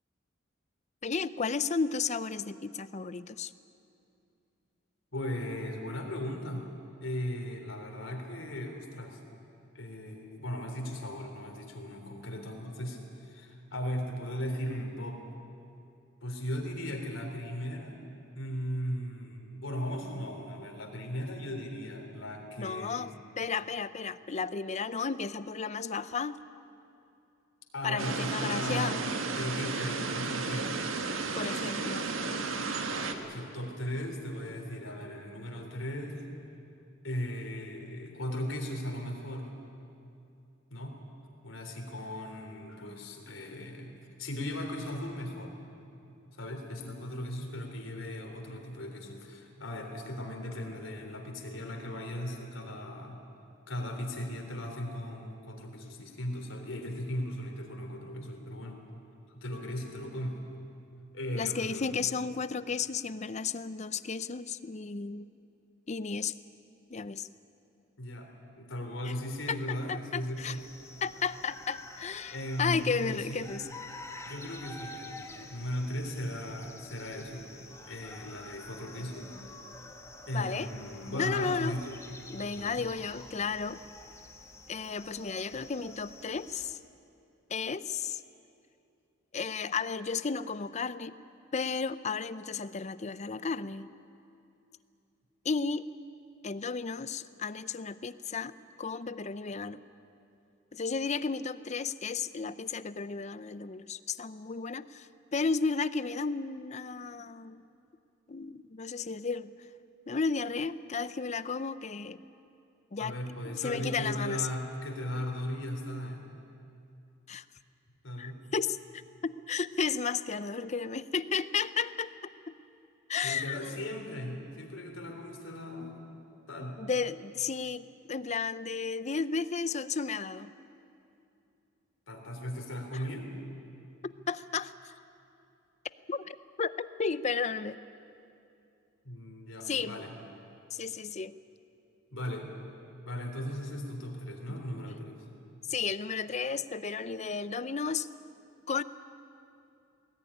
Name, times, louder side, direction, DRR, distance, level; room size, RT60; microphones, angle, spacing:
voice 1, 1.0-3.5 22.6-26.4 27.8-29.0 31.3-32.1 61.3-65.3 65.9-66.3 66.9-67.3 69.0-69.1 69.5-70.6 71.0-73.7 80.3-80.7 81.1-81.7 82.3-83.8 84.7-86.8 87.5-88.2 89.3-91.2 91.5-93.9 95.4-95.9 96.4-99.8 100.7-107.6 108.3-109.5 110.1-112.2 112.9-113.2 113.4-114.5 117.3-117.4 118.2-122.3 123.1-123.8 126.8-130.5 132.9-133.0 134.0-134.9 136.1-137.8 139.7-140.0 140.7-141.3 144.5-144.6 145.7-148.1 148.7-148.8, left 5 dB, 35° left, 15 dB, 0.6 m, -33 dB
voice 2, 5.1-6.6 7.0-9.2 9.7-15.2 16.2-18.0 18.4-23.0 27.7-30.7 32.8-36.2 37.0-39.5 40.7-41.0 41.4-45.5 46.3-53.2 53.7-58.8 59.3-60.4 61.1-62.0 68.0-68.3 68.6-70.6 72.3-73.4 74.2-77.5 77.8-79.3 80.3-82.0 82.3-82.9 113.0-116.2 118.0-118.4 123.2-126.8 132.1-133.3 139.1-140.1 142.1-142.5 143.0-145.2, left 1 dB, 80° left, 2 dB, 3.6 m, -37 dB
sound 1, 28.0-33.1, right 4 dB, 85° right, 1.6 m, -33 dB
sound 2, 70.4-86.7, left 2 dB, 15° left, 1.4 m, -49 dB
21.0 x 18.0 x 9.9 m, 2.7 s
head